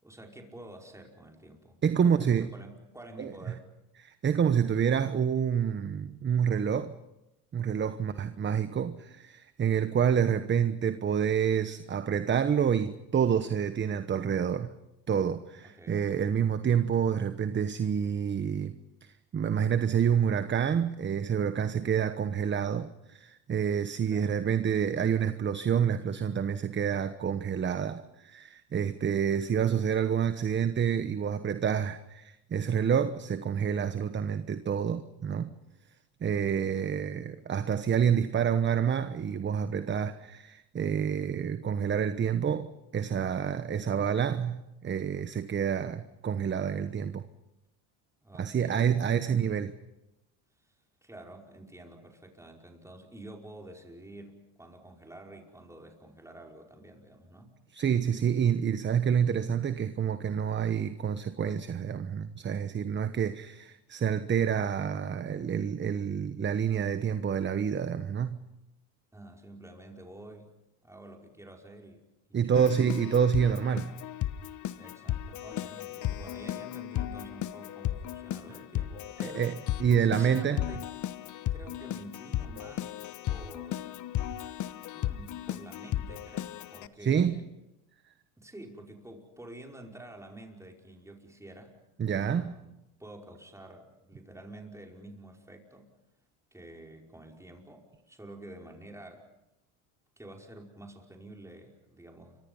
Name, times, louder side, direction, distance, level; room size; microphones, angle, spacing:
voice 1, 0.0-3.7 7.9-8.4 15.6-16.1 24.1-24.4 36.4-37.0 48.2-48.9 50.7-50.8 51.0-57.6 69.1-70.5 70.8-72.1 72.5-72.7 74.8-79.5 80.0-80.8 81.5-83.9 84.9-87.4 88.4-91.8 92.2-95.9 96.5-99.3 100.2-102.4, right 1 dB, 5° right, 5.2 m, -49 dB
voice 2, 1.8-2.5 3.2-3.3 4.0-6.9 7.5-14.8 15.1-35.5 36.2-47.2 48.4-49.7 57.7-68.5 72.3-74.0 79.2-80.6 87.0-87.4 92.0-92.6, right 8 dB, 25° right, 1.1 m, -28 dB
Keyboard (musical), 72.6-86.9, left 12 dB, 45° left, 1.0 m, -35 dB
29.5 x 25.0 x 5.5 m
supercardioid pair, 100°, 42 cm